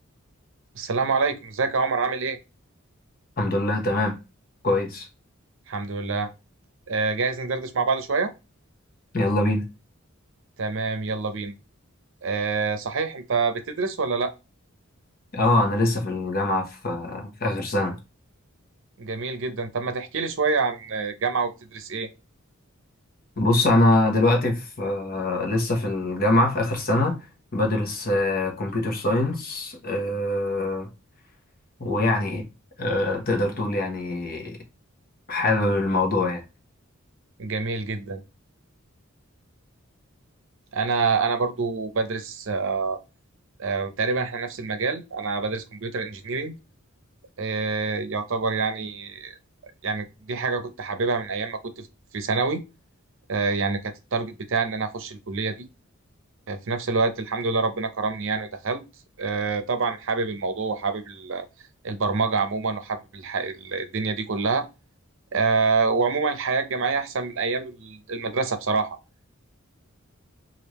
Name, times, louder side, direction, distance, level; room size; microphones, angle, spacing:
voice 1, 0.7-2.4 5.7-6.3 6.9-8.3 10.6-11.5 12.2-14.3 19.0-22.1 37.4-38.2 40.7-43.0 43.6-46.5 47.4-49.3 49.8-51.9 52.1-52.6 53.3-55.7 56.5-58.8 59.2-61.5 61.8-64.7 65.3-69.0, right 4 dB, 65° right, 0.6 m, -26 dB
voice 2, 3.4-4.2 4.6-5.1 9.1-9.7 15.3-18.0 23.4-27.2 27.5-30.9 31.8-32.5 32.8-34.6 35.3-36.4, left 2 dB, 45° left, 1.0 m, -23 dB
3.4 x 2.6 x 2.9 m
head